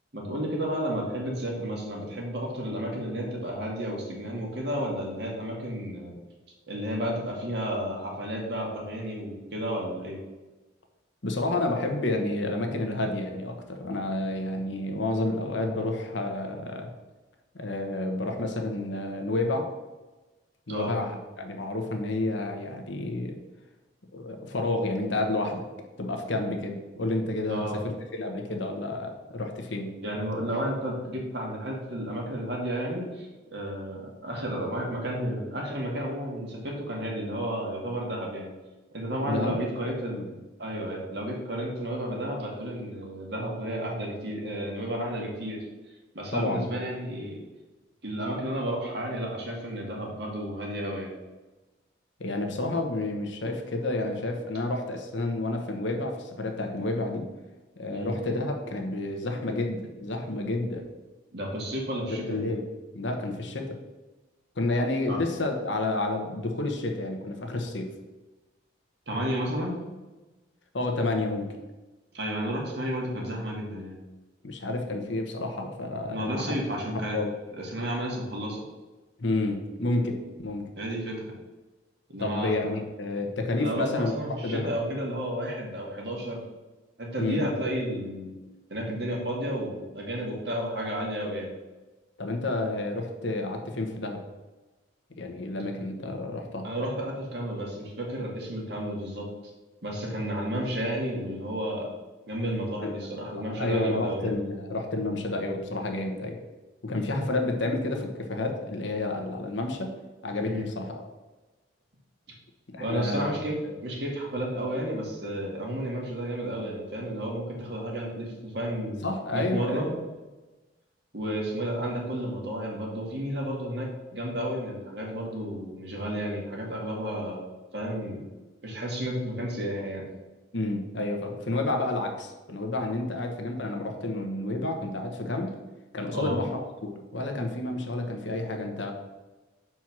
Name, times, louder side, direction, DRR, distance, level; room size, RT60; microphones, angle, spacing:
voice 1, 0.1-6.1 6.7-10.2 20.7-20.9 27.5-27.8 30.0-38.5 38.9-45.6 46.1-47.4 48.0-51.1 57.9-58.1 61.3-62.2 65.1-65.2 69.1-69.8 72.1-74.0 76.1-77.2 77.6-78.6 80.8-81.3 82.1-82.6 83.5-86.4 87.0-88.3 88.7-91.5 96.6-99.3 99.8-101.9 102.3-104.4 110.4-110.7 112.8-119.1 119.3-119.9 121.1-127.5 127.7-128.3 128.6-130.1 136.1-136.4, equal, 55° right, -1 dB, 1.9 m, -32 dB
voice 2, 11.2-16.9 17.5-19.7 20.7-23.4 24.1-25.6 26.0-29.9 39.3-39.6 40.1-40.2 46.3-46.6 52.2-57.3 57.8-60.8 62.3-62.6 62.9-63.8 64.6-67.9 70.7-71.6 74.4-76.6 77.1-77.3 79.2-80.7 82.2-84.1 84.4-84.7 87.2-87.5 92.2-94.2 95.2-96.7 102.8-102.9 103.4-106.4 106.8-109.9 110.2-111.1 112.7-113.3 113.6-113.7 119.0-120.0 130.5-135.6 135.9-138.9, left 2 dB, 70° left, 3 dB, 1.1 m, -30 dB
6.1 x 4.6 x 6.0 m, 1.2 s
head